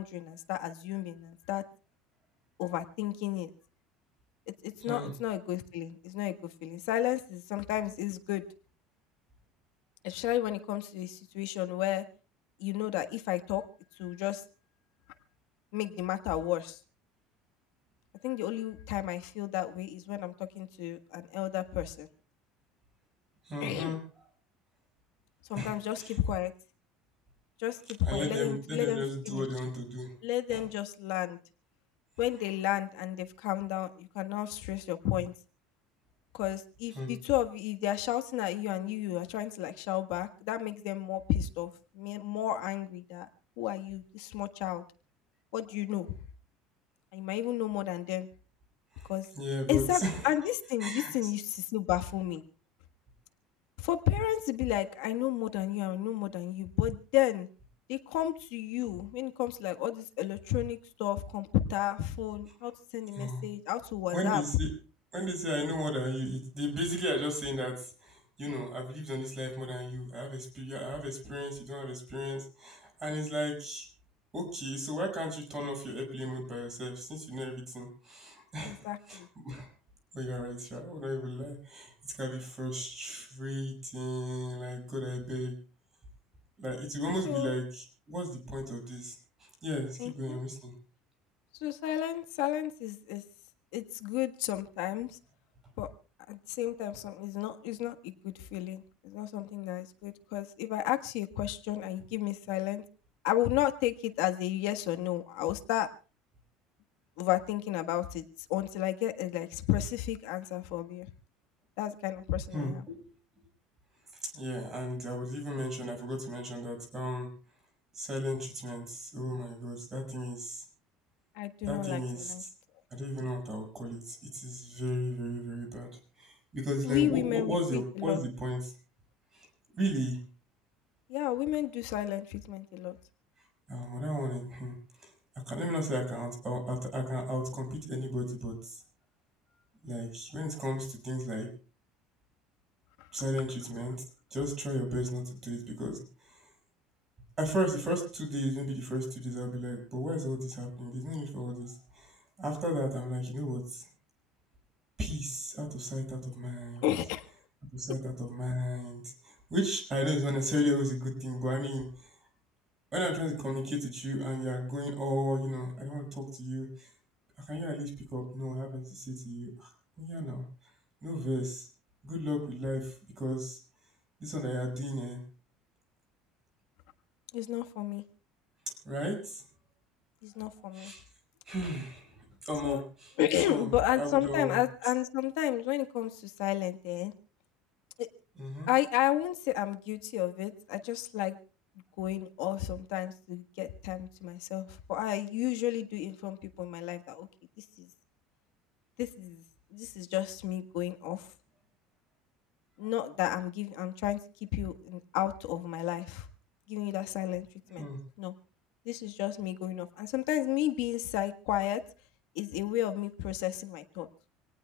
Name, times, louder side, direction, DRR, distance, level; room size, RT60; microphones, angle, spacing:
voice 1, 0.0-1.6 2.6-3.5 4.6-8.4 10.0-12.0 12.6-13.6 14.0-14.4 15.7-16.8 18.2-22.1 23.6-23.9 25.5-26.5 27.6-27.8 28.1-29.4 30.2-31.4 32.2-35.3 36.3-43.3 43.6-44.8 45.5-46.2 47.1-48.3 49.1-49.3 49.7-52.4 53.8-57.5 57.9-64.4 78.6-79.3 87.2-87.5 90.0-90.4 91.6-93.2 93.7-95.2 95.8-95.9 96.3-102.8 103.2-105.9 107.2-108.2 108.5-111.1 111.8-112.8 121.3-122.4 126.8-128.2 131.1-133.0 143.0-143.1 156.8-157.2 177.3-178.0 180.2-180.9 182.6-182.8 183.2-187.1 188.0-188.1 188.7-191.4 192.0-197.3 197.6-197.9 199.0-199.4 199.7-201.3 202.8-204.2 204.5-206.3 206.7-207.9 208.2-208.3 208.8-211.8 212.3-214.1, left 14 dB, 75° left, 6 dB, 1.4 m, -32 dB
voice 2, 4.8-5.1 23.5-24.0 25.5-26.1 28.0-30.1 30.5-30.6 36.9-37.1 48.9-50.3 50.8-51.3 63.1-63.5 64.1-64.7 65.1-73.9 74.3-79.7 80.1-85.5 86.6-89.1 89.4-90.7 112.5-113.1 114.2-117.3 117.9-120.6 121.7-122.5 122.9-125.9 126.2-128.7 129.3-129.5 129.8-130.2 133.7-138.8 139.8-141.5 143.1-144.0 144.3-146.5 147.4-153.9 155.0-156.9 157.7-162.1 162.9-166.9 167.5-169.7 170.0-170.4 171.0-171.7 172.0-173.6 174.2-175.2 178.8-179.4 180.7-181.0 181.5-183.1 183.4-183.7 183.9-184.6 188.4-188.7 207.8-208.0, left 1 dB, 20° right, 3 dB, 5.6 m, -35 dB
27.0 x 18.5 x 2.3 m, 0.36 s
cardioid pair, 170°, 2 cm